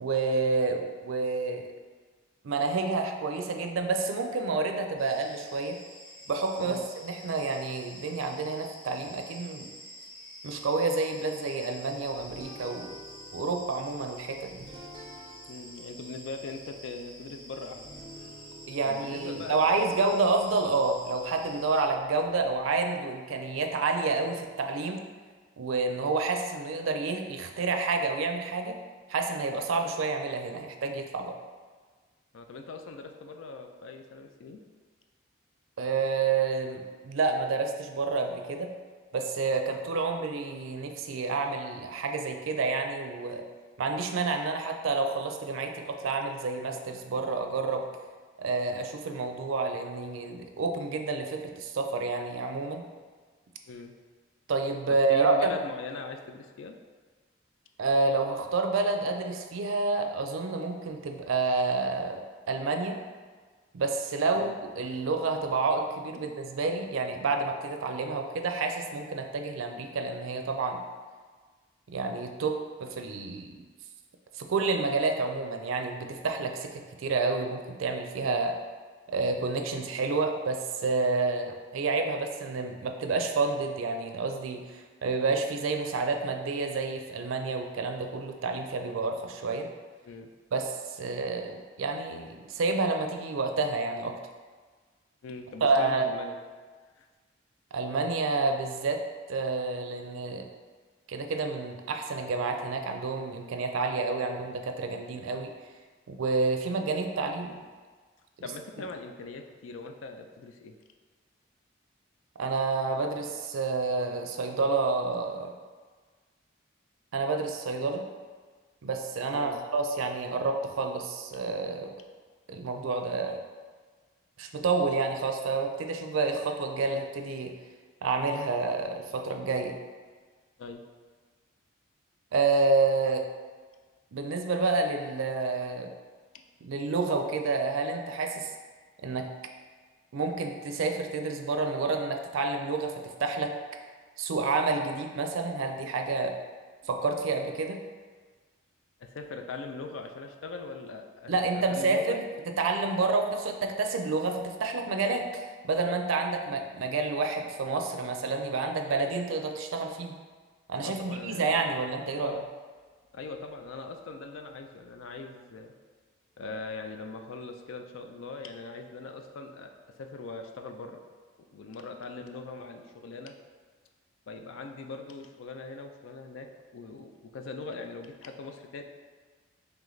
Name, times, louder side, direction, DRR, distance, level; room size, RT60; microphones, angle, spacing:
voice 1, 0.0-1.7 2.4-5.8 6.3-9.7 10.4-12.9 13.3-14.7 18.7-25.0 25.6-28.8 29.1-31.4 35.8-38.7 39.1-43.4 43.8-47.9 48.4-52.9 54.5-55.5 57.8-62.2 62.5-63.0 63.7-70.8 71.9-73.7 74.3-78.6 79.1-89.7 90.5-94.2 95.6-96.1 97.7-99.0 99.3-100.5 101.1-105.5 106.1-107.6 112.4-115.5 117.1-118.0 118.8-121.9 122.5-123.4 124.4-127.5 128.0-129.8 132.3-133.2 134.1-135.9 136.6-138.5 139.0-139.3 140.1-143.6 144.2-146.4 146.9-147.8 151.3-152.2 152.6-160.2 160.7-162.3, right 3 dB, 90° right, 5 dB, 0.4 m, -29 dB
sound 1, 5.0-21.8, equal, 5° left, 0.8 m, -48 dB
sound 2, 12.2-22.8, right 1 dB, 20° right, 0.4 m, -52 dB
voice 2, 15.5-17.8 18.8-19.6 32.3-34.6 53.7-53.9 55.1-56.8 64.3-64.5 66.2-66.3 90.1-90.3 95.2-96.4 97.0-97.1 108.4-110.7 119.3-119.6 130.6-130.8 136.3-136.4 149.0-151.4 151.7-152.2 160.8-161.5 162.2-162.5 163.1-165.7 166.4-169.7 170.0-171.0 171.5-173.3 174.3-178.8, left 3 dB, 85° left, 5 dB, 0.4 m, -41 dB
3.3 x 3.1 x 3.8 m, 1.5 s
head